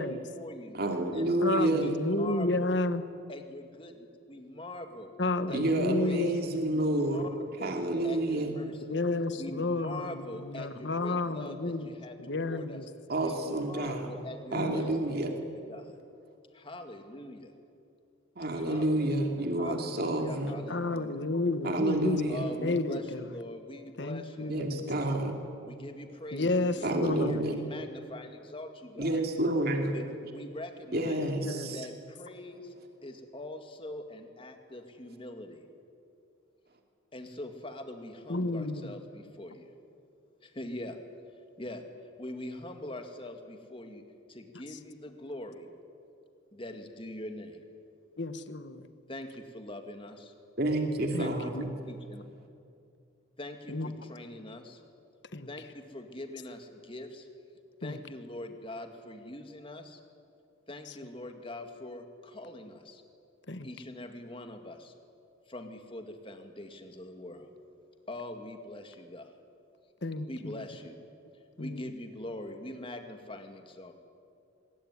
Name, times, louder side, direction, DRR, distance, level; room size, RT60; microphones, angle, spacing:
voice 1, 0.0-0.8 1.1-2.7 3.3-5.1 5.5-6.2 6.7-7.8 8.0-9.0 9.4-12.8 13.2-16.0 16.5-17.5 18.5-19.2 19.6-21.1 22.3-24.5 25.6-26.7 27.1-29.2 29.9-31.2 31.7-32.7 33.0-35.6 37.1-39.7 40.4-41.0 41.6-41.8 42.2-44.0 44.3-45.7 46.5-47.6 49.1-50.3 51.2-51.5 51.9-52.2 53.4-54.8 55.5-57.3 57.8-60.0 60.7-63.0 63.6-64.9 65.5-67.5 68.1-69.3 70.3-71.0 71.6-73.9, left 1 dB, 25° left, 5 dB, 2.3 m, -43 dB
voice 2, 0.7-2.0 5.5-7.3 7.6-8.5 13.1-14.1 14.5-15.3 18.4-20.6 21.6-22.5 24.5-25.3 26.8-27.6 29.0-29.9 30.9-31.9 50.6-51.7, right 1 dB, 50° right, 3 dB, 2.6 m, -29 dB
voice 3, 1.4-3.0 5.2-6.5 8.9-11.9 12.2-12.8 14.5-14.9 20.7-22.2 22.6-23.2 24.0-24.8 26.3-27.4 31.2-31.8 38.3-38.9 48.2-48.8 51.1-51.3 51.5-51.7 53.7-53.9 55.3-55.5 57.8-58.0 63.5-63.7 70.0-70.6 71.6-71.9, left 2 dB, 60° left, 11 dB, 1.3 m, -31 dB
25.0 x 22.0 x 9.9 m, 2.4 s
head